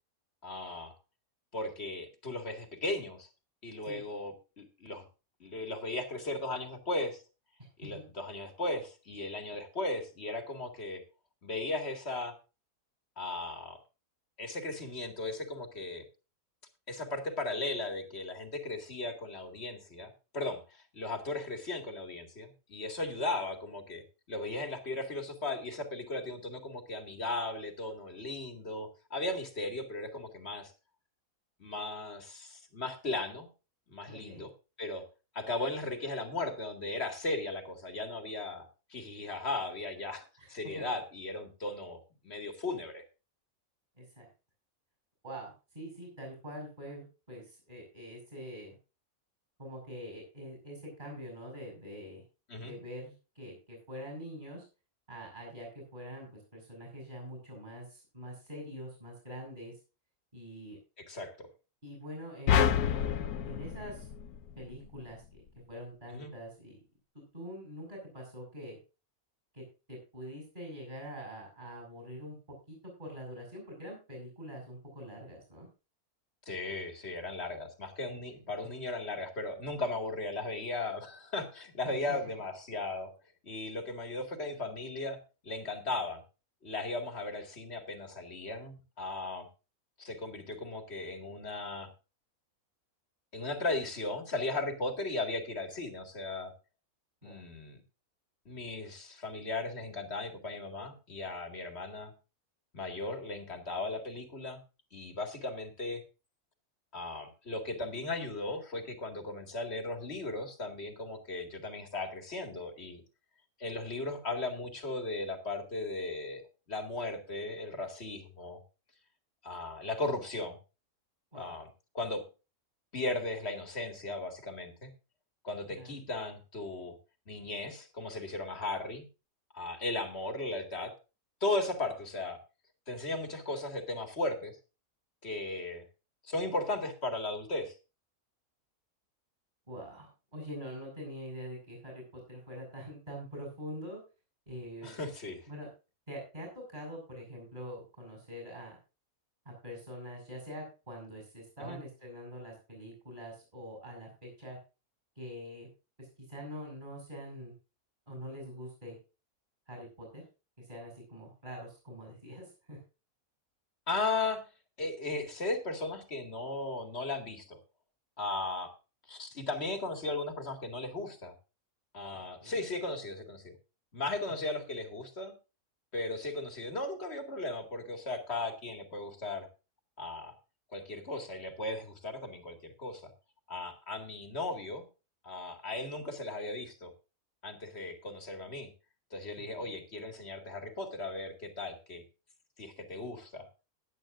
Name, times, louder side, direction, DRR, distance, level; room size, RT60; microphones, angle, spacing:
voice 1, 0.4-0.9 1.5-3.3 3.6-5.1 5.4-7.2 7.8-11.0 11.4-12.3 13.2-13.8 14.4-16.0 16.9-24.0 24.3-30.7 31.6-33.5 33.9-34.5 34.8-35.1 35.3-43.0 52.5-52.7 61.0-61.5 66.1-66.3 76.5-83.1 83.4-85.2 85.4-86.2 86.6-89.5 90.0-91.9 93.3-96.5 97.2-97.8 98.5-102.1 102.7-104.6 104.9-106.0 106.9-113.0 113.6-116.4 116.7-118.6 119.4-120.6 121.3-121.7 121.9-122.3 122.9-124.9 125.4-127.0 127.3-129.0 129.5-130.9 131.4-132.4 132.9-134.6 135.2-135.8 136.2-137.8 144.8-145.5 151.6-151.8 163.9-164.5 164.8-167.6 168.2-168.7 169.1-171.3 171.9-173.5 173.9-175.3 175.9-179.5 180.0-180.3 180.7-183.1 183.5-184.8 185.2-186.9 187.4-188.7 189.1-192.0 192.6-193.4, left 2 dB, 45° left, 5 dB, 2.4 m, -36 dB
voice 2, 7.6-8.0 34.1-34.4 40.4-40.9 44.0-44.3 45.2-48.7 49.6-52.2 52.6-54.6 55.1-59.8 60.3-60.8 61.8-62.7 63.4-64.1 64.6-65.2 65.7-66.8 67.1-68.8 69.5-72.4 72.7-75.7 81.8-82.2 97.2-97.4 121.3-121.6 125.7-125.9 139.7-144.0 144.5-145.0 145.5-145.7 146.1-148.8 149.4-154.6 155.2-155.7 156.0-157.5 158.1-159.0 159.7-160.2 160.6-162.8 172.1-172.5 189.4-189.7, equal, 30° right, 0 dB, 6.1 m, -45 dB
sound 1, 62.5-64.9, left 8 dB, 80° left, 1.4 m, -28 dB
17.5 x 10.5 x 2.6 m, 0.30 s
omnidirectional pair, 1.6 m